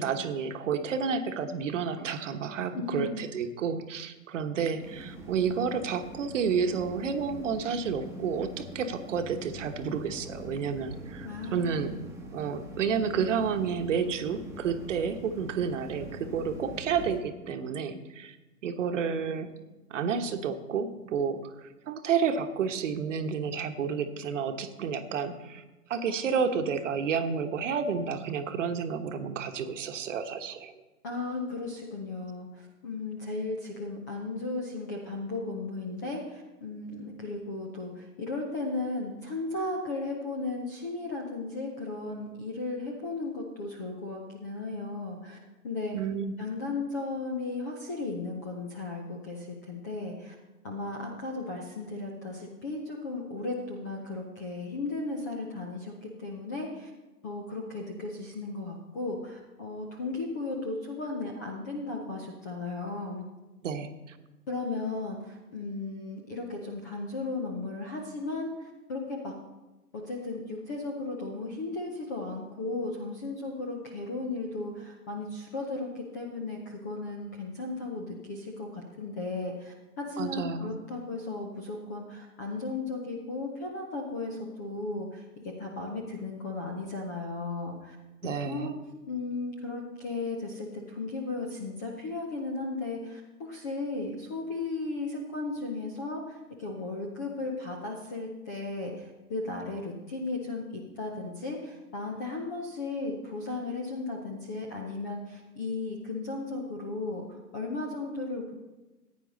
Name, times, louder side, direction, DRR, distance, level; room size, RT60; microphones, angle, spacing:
voice 1, 0.0-11.9 12.3-18.4 18.6-19.5 19.9-25.6 25.9-30.7 45.9-46.3 63.6-64.2 80.2-80.7 88.2-88.7, right 6 dB, 50° right, 8 dB, 1.2 m, -30 dB
voice 2, 2.7-3.2 11.2-11.9 31.0-45.4 45.6-46.0 46.4-50.3 50.6-56.9 57.2-63.3 64.5-69.3 69.9-88.0 88.2-88.7 89.1-108.5, left 3 dB, 10° left, 1 dB, 0.5 m, -35 dB
sound 1, 4.8-17.2, right 1 dB, 5° right, 1.2 m, -44 dB
15.0 x 9.4 x 4.0 m, 1.1 s
figure-of-eight pair, 130°, 47 cm